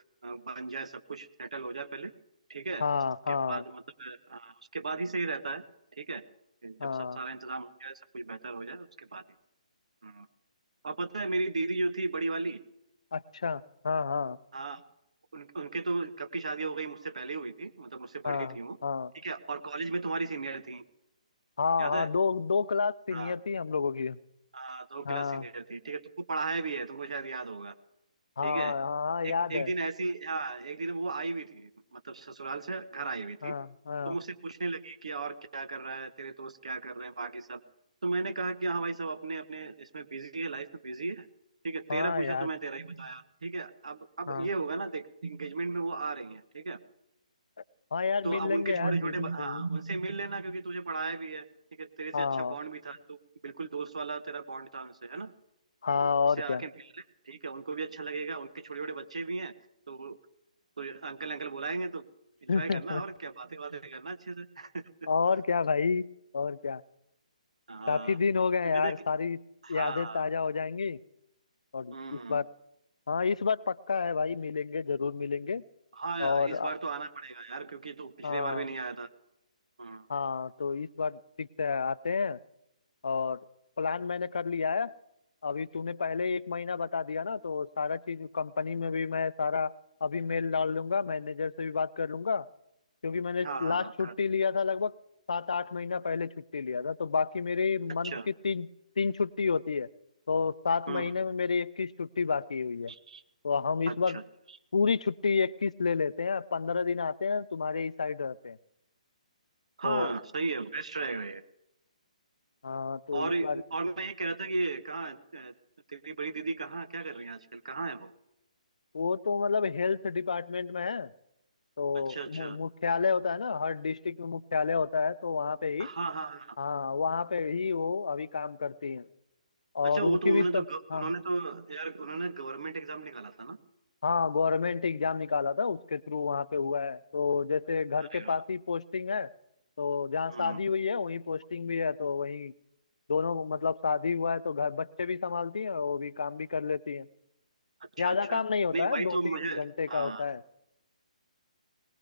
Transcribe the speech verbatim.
अ, बन जाए सब कुछ सेटल हो जाए पहले, ठीक है? हाँ, उसके बाद हाँ। मतलब अ, उसके बाद ही सही रहता है, ठीक है? जब सब हाँ। सारा इंतज़ाम हो जाए, सब कुछ बेहतर हो जाए, उसके बाद ही। हुँ। और पता है मेरी दीदी जो थी बड़ी वाली अच्छा, हाँ, हाँ। हाँ, उन उनके तो कब की शादी हो गई, मुझसे पहले हुई थी, मतलब मुझसे बड़ी हाँ, थी वो, हाँ। ठीक है? और कॉलेज में तुम्हारी सीनियर थी, हाँ, याद है? हाँ, दो दो क्लास हाँ, सीनियर थी हम लोगों की। हाँ, दो क्लास हाँ, सीनियर थी, ठीक है? तुमको पढ़ाया भी है, तुमको शायद याद होगा, ठीक है? हाँ, हाँ, एक याद एक है। दिन ऐसी हाँ, एक दिन वो आई हुई थी, मतलब ससुराल से घर आई हुई थी, हाँ, तो हाँ। मुझसे पूछने लगी कि और क्या कर रहा है, तेरे दोस्त क्या कर रहे हैं, बाकी सब। तो मैंने कहा कि हाँ भाई, सब अपने-अपने इसमें बिज़ी है, लाइफ में बिज़ी है, ठीक है? तेरा हाँ पूछा तो यार। मैं तेरा ही बताया, ठीक है? अब अब ये हाँ, होगा ना, देख एंगेजमेंट में वो आ रही हैं, ठीक है? हाँ यार, तो मिल अब लेंगे उनके यार, छोटे-छोटे ब बिजी तो हाँ, हूँ। उनसे मिल लेना क्योंकि तुझे पढ़ाया भी है, ठीक है? तेरे से अच्छा हाँ, बॉन्ड भी था, तो बिल्कुल दोस्त वाला तेरा बॉन्ड था उनसे, है ना? तो हाँ, और उनसे क्या। आके मिल ले, ठीक है? उनको भी अच्छा लगेगा, उनके छोटे-छोटे बच्चे भी हैं, तो वो तो अंकल अंकल बुलाएँगे तो एन्जॉय करना और क्या, बातें-वातें करना अच्छे से। और क्या भाई, और क्या। काफी हाँ, दिन हो गए क्योंकि यार, देख सारी यादें हाँ, ताजा हो जाएंगी। और इस हुँ। बार, हाँ, इस बार पक्का है भाई, मिलेंगे, जरूर मिलेंगे। हाँ यार, और इस बार तो आना पड़ेगा यार, क्योंकि तू पिछली बार भी हाँ, नहीं आया था। हुँ, हाँ, तो इस बार फिक्स है, आते हैं। और प्लान मैंने कर लिया है। अभी तूने पहले एक महीना बता दिया ना, तो सारा चीज कंपनी में भी मैं सारा अभी मेल डाल लूंगा, मैनेजर से भी बात कर लूंगा। क्योंकि मैंने हाँ, हाँ, लास्ट कर छुट्टी लिया था लगभग सात आठ महीना पहले छुट्टी लिया था, तो बाकी मेरे मंथ अच्छा। की तीन तीन छुट्टी होती है। तो सात हुँ, महीने में मेरी इक्कीस छुट्टी बाकी हुई है। तो हम इस बार अच्छा। पूरी छुट्टी इक्कीस ले लेते हैं, पंद्रह दिन आते हैं, तुम्हारे ही साइड रहते हैं। तो हाँ, सही है, बेस्ट रहेगा ये। हाँ, तो इस और बार और मैं ये कह रहा था कि कहाँ अ, तेरी बड़ी दीदी कहाँ क्या कर रही हैं आजकल? कहाँ है वो? वो तो मतलब हेल्थ डिपार्टमेंट में है। तो अच्छा, मु- अच्छा। मुख्यालय होता है ना, हर डिस्ट्रिक्ट में मुख्यालय होता है, तो वहाँ पे ही। हाँ, हाँ, हाँ। हाँ, वहाँ पे ही वो अभी काम करती हैं। अच्छा, और वो तो उनकी भी उन्होंने तो सब, ग हाँ, उन्होंने तो यार उन्होंने गवर्नमेंट एग्ज़ाम निकाला था ना? हाँ, गवर्नमेंट एग्जाम निकाला था, उसके थ्रू वहाँ पे हुआ है, तो जैसे घर के अरे पास वाह! ही पोस्टिंग है। तो जहाँ हुँ, शादी हुई है वहीं पोस्टिंग भी है, तो वहीं दोनों, मतलब शादी हुआ है तो घर बच्चे भी संभालती हैं, वो भी काम भी कर लेती हैं। अच्छा, ज्यादा अच्छा। काम नहीं नहीं होता है, वही दो तो मुझे तीन घंटे का हाँ। होता है।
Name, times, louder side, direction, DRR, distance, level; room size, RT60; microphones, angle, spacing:
voice 1, 0.2-2.1 2.5-2.8 3.3-5.6 6.0-6.2 6.6-6.9 7.1-9.2 10.0-10.3 10.8-12.6 14.5-14.8 15.3-18.8 19.1-20.8 21.8-22.1 23.1-23.3 24.5-26.0 26.3-27.7 28.4-28.7 29.2-33.6 34.0-37.6 38.0-41.3 41.6-46.8 48.2-51.5 51.8-53.2 53.4-55.3 55.9-59.5 59.9-60.2 60.8-62.1 62.4-64.8 67.7-68.2 68.7-68.9 69.6-70.3 71.9-72.4 75.9-79.1 79.8-80.1 93.4-94.1 98.0-98.3 100.9-101.1 102.9-103.2 103.9-104.2 109.8-111.4 113.1-115.5 115.9-118.1 121.9-122.6 125.8-126.5 129.8-133.6 138.0-138.4 140.3-140.6 148.0-148.4 148.7-150.3, right 3 dB, 60° right, 11 dB, 1.2 m, -35 dB
voice 2, 2.8-3.6 6.8-7.2 13.1-14.4 18.2-18.6 18.8-19.1 21.6-24.2 25.1-25.5 28.4-29.7 33.4-34.2 41.9-42.5 44.3-44.5 47.9-49.6 52.1-52.5 55.8-56.6 62.5-63.0 65.1-66.1 66.3-66.8 67.9-69.4 69.7-71.0 71.7-72.5 73.1-75.6 76.2-76.7 78.2-78.6 80.1-82.4 83.0-83.4 83.8-84.9 85.4-89.7 90.0-92.5 93.0-94.9 95.3-98.7 99.0-99.9 100.3-102.9 103.4-104.2 104.7-108.6 109.8-110.1 112.6-113.6 118.9-121.1 121.8-125.9 126.6-129.1 129.7-130.6 130.9-131.1 134.0-139.3 139.8-142.5 143.1-147.1 148.0-150.4, left 5 dB, 55° left, 18 dB, 0.5 m, -30 dB
20.0 x 19.5 x 3.5 m, 0.83 s
figure-of-eight pair, 135°, 4 cm